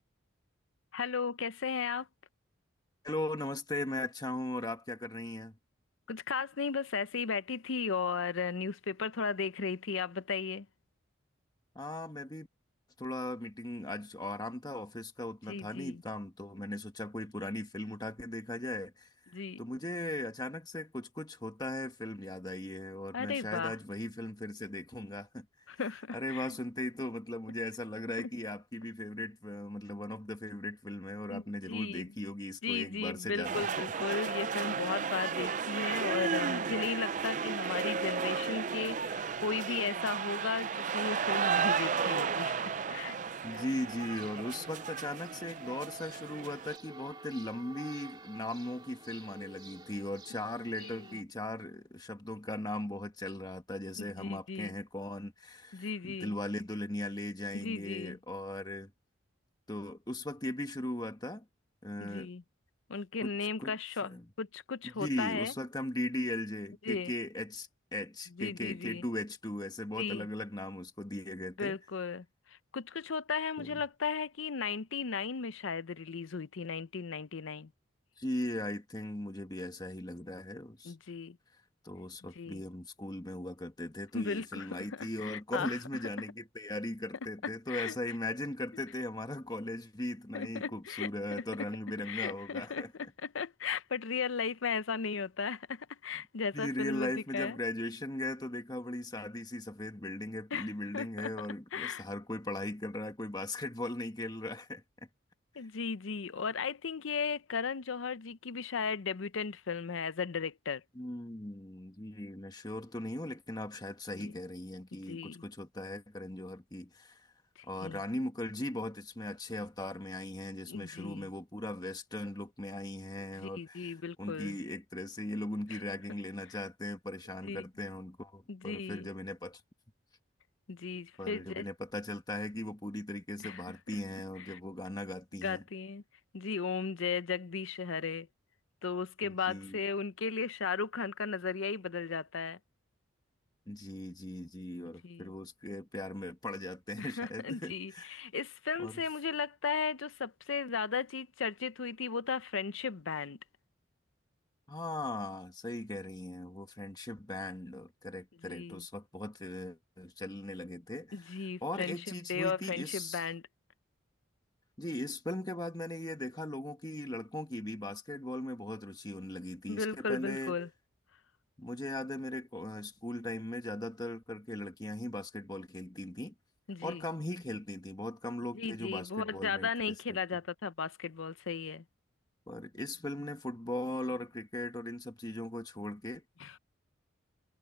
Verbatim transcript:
Hello, कैसे हैं आप? हेलो नमस्ते। मैं अच्छा हूँ और आप क्या कर रही हैं? कुछ खास नहीं, बस ऐसे ही बैठी थी और न्यूज़पेपर थोड़ा देख रही थी। आप बताइए। हाँ, मैं भी थोड़ा मीटिंग आज आराम था, ऑफिस का उतना जी था जी। नहीं काम, तो मैंने सोचा कोई पुरानी फिल्म उठा के देखा जाए। जी। तो मुझे अचानक से कुछ कुछ होता है फिल्म याद आई है और मैं अरे शायद वाह! आज वही फिल्म फिर से देखूंगा। अरे वाह, सुनते ही तो मतलब मुझे ऐसा लग रहा है कि आपकी भी फेवरेट, मतलब one of the favourite film है और आपने जी। जरूर देखी होगी इसको जी एक जी, बार से बिल्कुल ज्यादा। बिल्कुल, ये फिल्म बहुत बार देखी है और अ, मुझे नहीं लगता कि हमारी जनरेशन के कोई भी ऐसा होगा जिसने ये फिल्म नहीं देखी होगी। जी जी। और उस वक्त अचानक से एक दौर सा शुरू हुआ था कि बहुत लंबी नामों की फिल्म आने लगी थी और चार लेटर जी की, चार शब्दों का नाम बहुत चल रहा था, जैसे जी हम जी। आपके हैं कौन, जी जी। दिलवाले दुल्हनिया ले जी जी। जाएंगे। और तो उस वक्त ये भी शुरू हुआ था। जी। अ, उनके कुछ नेम का कुछ शॉ कुछ कुछ होता जी, है। उस वक्त हम डी डी एल जे, के जी के एच एच, के जी जी। के जी के टू एच टू, ऐसे जी, बहुत अलग अलग नाम उसको दिए गए थे। बिल्कुल। कुछ कुछ होता है, मुझे लगता है कि नाइन्टी नाइन में शायद रिलीज हुई थी, nineteen ninety nine. Ji, I think मुझे भी ऐसा ही लग रहा है। उस जी तो उस वक्त जी। भी हम स्कूल में हुआ करते थे तो ये बिल्कुल। फिल्म आई थी और कॉलेज में जाने की तैयारी करते थे, तो ऐसा इमेजिन करते थे हमारा कॉलेज भी इतना ही खूबसूरत और रंग बिरंगा होगा। बट रियल लाइफ में ऐसा नहीं होता है जैसा जी, फिल्म रियल में लाइफ में जब दिखाया। ग्रेजुएशन गए तो देखा बड़ी सादी सी सफेद बिल्डिंग है, पीली बिल्डिंग है और बस हर कोई पढ़ाई कर रहा है, कोई बास्केटबॉल नहीं खेल रहा है। जी जी। और आई थिंक ये करण जौहर जी की भी शायद डेब्यूटेंट फिल्म है एज अ डायरेक्टर। हम्म, जी मैं श्योर तो नहीं हूँ लेकिन आप शायद सही जी कह रही हैं कि जी। कुछ कुछ होता है करण जौहर की। और जी रानी मुखर्जी बहुत इसमें अच्छे अवतार में आई हैं, जिसमें जी। शुरू में वो पूरा वेस्टर्न लुक में आई हैं जी और जी, बिल्कुल। उनकी एक तरह से ये लोग उनकी रैगिंग लेना चाहते हैं, परेशान जी करते हैं उनको। जी। पर फिर जब इन्हें पता जी, फिर पर जब इन्हें पता चलता है कि वो पूरी तरीके से भारतीय हैं और जब वो गाना गाती हैं। गाती हैं जी, ओम जय जगदीश हरे। तो उसके बाद जी से उनके लिए शाहरुख खान का नजरिया ही बदल जाता है। जी जी जी। और फिर जी। वो उसके प्यार में पड़ जाते हैं शायद। जी। इस फिल्म और से मुझे लगता है जो सबसे ज्यादा चीज चर्चित हुई थी वो था फ्रेंडशिप बैंड। हाँ, सही कह रही हैं, वो फ्रेंडशिप बैंड, करेक्ट करेक्ट, जी। उस वक्त बहुत अ, चलने लगे थे। जी, और एक फ्रेंडशिप चीज डे हुई और थी इस फ्रेंडशिप बैंड। जी, इस फिल्म के बाद मैंने ये देखा लोगों की, लड़कों की भी बास्केटबॉल में बहुत रुचि होने लगी थी। इसके बिल्कुल पहले बिल्कुल। मुझे याद है मेरे को- स्कूल टाइम में ज्यादातर करके लड़कियां ही बास्केटबॉल खेलती थी जी और कम ही खेलती थी, बहुत कम लोग जी। थे जो जी, बहुत बास्केटबॉल में ज्यादा नहीं इंटरेस्टेड खेला थे। जाता था बास्केटबॉल, सही है। पर इस फिल्म ने फुटबॉल और क्रिकेट और इन सब चीजों को छोड़ के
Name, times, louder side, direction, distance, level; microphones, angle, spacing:
voice 1, 0.9-2.1 6.1-10.7 15.5-16.0 19.3-19.6 23.1-23.7 25.7-26.6 28.2-28.3 31.3-32.1 32.6-43.2 43.5-43.6 50.8-51.0 54.0-54.7 55.7-56.3 57.6-58.2 62.0-62.4 62.9-65.5 66.8-67.1 68.4-69.0 70.0-70.3 71.6-72.2 72.7-77.7 80.8-81.4 82.4-82.6 84.1-84.7 85.0-85.8 87.4-88.0 90.3-91.1 92.0-97.6 100.5-101.3 101.7-102.0 105.6-110.8 114.2-114.3 114.9-115.4 117.8-118.0 120.7-121.3 123.4-124.6 125.7-125.8 127.5-127.6 128.5-129.1 130.7-131.7 133.4-133.6 134.4-134.6 135.4-136.0 136.3-138.3 138.8-142.6 145.0-145.3 147.0-153.4 158.4-158.8 161.1-162.0 162.3-163.4 169.7-170.7 176.7-177.0 178.5-181.8 186.4-186.6, left 5 dB, 85° left, 0.6 m, -36 dB
voice 2, 3.0-5.6 11.7-12.5 13.0-25.5 26.1-33.7 43.4-58.9 59.7-61.4 61.8-62.3 63.2-64.3 64.8-71.8 73.6-73.8 78.2-80.9 81.8-92.9 96.5-104.8 110.9-117.3 117.6-129.6 131.2-135.6 139.2-139.8 143.7-148.1 148.8-149.0 154.7-163.2 164.8-170.6 171.6-176.3 176.8-179.7 180.1-180.2 182.5-186.2, left 1 dB, 20° left, 1.6 m, -39 dB
sound 1, 33.4-46.8, right 6 dB, 40° right, 0.4 m, -33 dB
sound 2, 43.9-51.2, right 3 dB, 25° right, 3.1 m, -51 dB
head